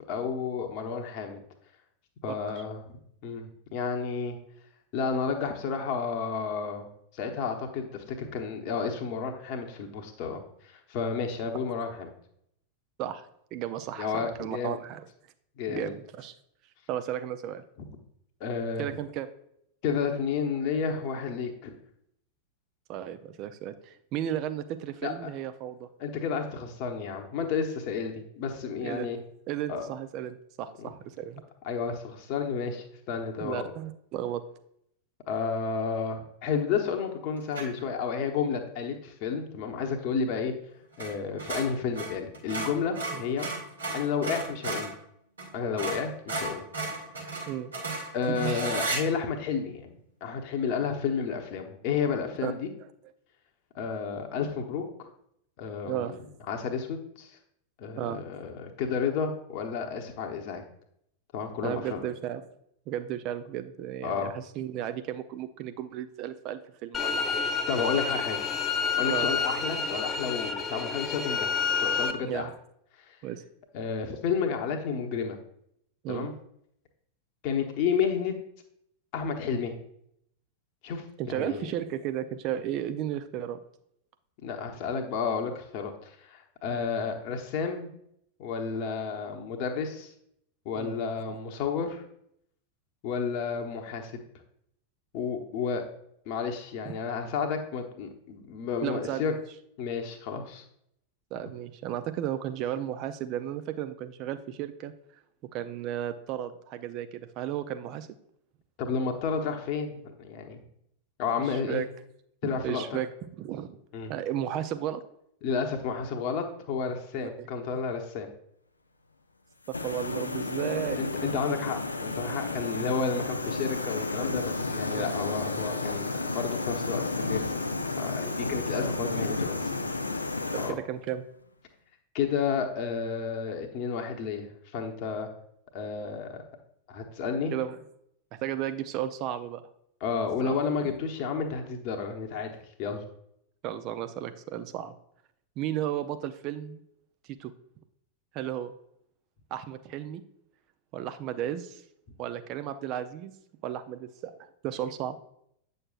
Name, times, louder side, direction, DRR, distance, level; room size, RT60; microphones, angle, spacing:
voice 1, 0.1-1.4 2.2-3.0 3.2-4.4 4.9-6.9 7.1-10.4 10.7-12.1 14.0-14.8 15.6-15.9 18.4-19.0 19.8-21.7 25.0-25.3 26.0-29.2 29.7-29.8 30.8-30.9 31.6-33.6 35.3-40.5 41.0-43.5 43.9-44.9 45.5-46.6 48.1-49.9 50.2-52.7 53.7-55.1 55.6-56.2 56.5-57.3 57.8-60.6 61.3-62.1 64.0-64.3 67.7-68.4 69.0-71.5 71.8-72.5 73.1-73.2 73.7-75.4 76.1-76.3 77.4-78.3 79.1-79.7 80.8-81.7 84.4-87.9 88.4-90.1 90.6-92.0 93.0-94.1 95.1-95.8 96.3-99.3 99.8-100.6 108.8-110.6 111.2-111.8 112.4-113.0 113.9-114.1 115.4-118.3 121.0-127.7 128.0-129.7 130.6-130.7 132.1-134.5 134.7-135.3 135.7-136.3 136.9-137.5 140.0-142.5 142.8-143.0, left 6 dB, 45° left, 3 dB, 1.1 m, -31 dB
voice 2, 2.3-2.6 13.0-15.1 15.7-16.3 16.9-17.6 18.8-19.3 22.9-25.9 28.8-29.1 29.5-31.4 33.4-34.4 43.1-43.2 47.5-47.7 48.3-48.6 52.4-52.5 55.9-56.2 58.0-58.2 61.6-62.4 62.9-67.3 69.0-69.3 72.2-72.5 73.2-73.4 76.0-76.3 81.2-83.6 86.7-86.9 90.8-91.0 98.8-99.4 101.3-104.9 105.5-108.1 111.4-111.9 112.4-113.8 114.1-115.0 117.1-117.5 119.7-121.0 121.3-121.6 124.9-125.1 130.5-131.3 137.5-137.8 138.3-139.7 140.4-140.6 143.6-144.9 145.6-146.8 147.4-147.5 148.3-148.7 149.5-150.2 150.9-151.8 152.2-153.3 153.6-154.4 154.6-155.2, right 11 dB, 40° right, 10 dB, 0.6 m, -34 dB
sound 1, 37.5-37.8 40.9-41.1 41.4-44.9 45.4-45.5 45.8-49.0, right 3 dB, 75° right, 2.1 m, -33 dB
sound 2, 66.9-72.1, left 5 dB, 20° left, 0.7 m, -29 dB
sound 3, 119.7-130.7, left 3 dB, 80° left, 0.5 m, -32 dB
8.6 x 6.5 x 2.5 m, 0.72 s
figure-of-eight pair, 90°, 0 cm